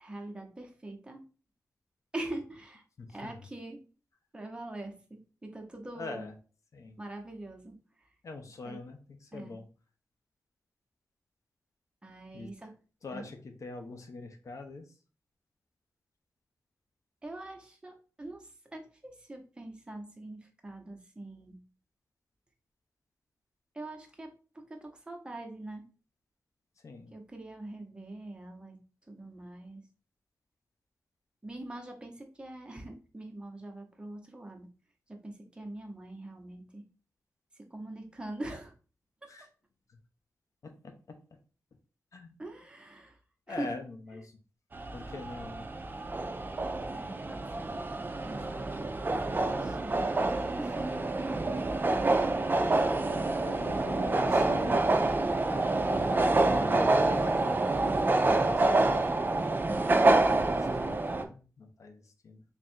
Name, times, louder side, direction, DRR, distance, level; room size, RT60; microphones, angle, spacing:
voice 1, 0.0-1.2 2.1-2.8 3.1-3.8 4.3-6.2 7.0-8.1 8.6-8.8 9.3-9.6 12.0-12.7 13.1-13.3 17.2-21.6 23.7-25.9 27.1-28.8 29.1-29.9 31.4-34.7 35.1-36.9 37.5-38.7 39.2-39.5 42.4-43.2 43.5-43.7 46.9-47.8 48.2-48.8 49.3-51.0, right 2 dB, 15° right, 2 dB, 0.8 m, -43 dB
voice 2, 3.0-3.3 5.9-6.3 6.7-7.0 8.2-9.7 12.3-12.5 13.0-14.9 26.8-27.1 39.3-39.5 39.9-40.0 40.6-41.2 42.1-42.3 43.5-44.4 44.9-45.7 52.8-54.9 56.0-59.2 60.2-62.4, left 3 dB, 70° left, 5 dB, 0.6 m, -44 dB
sound 1, 44.7-61.2, right 2 dB, 35° right, 0.4 m, -27 dB
3.5 x 2.4 x 4.2 m, 0.36 s
wide cardioid pair, 105°, 6 cm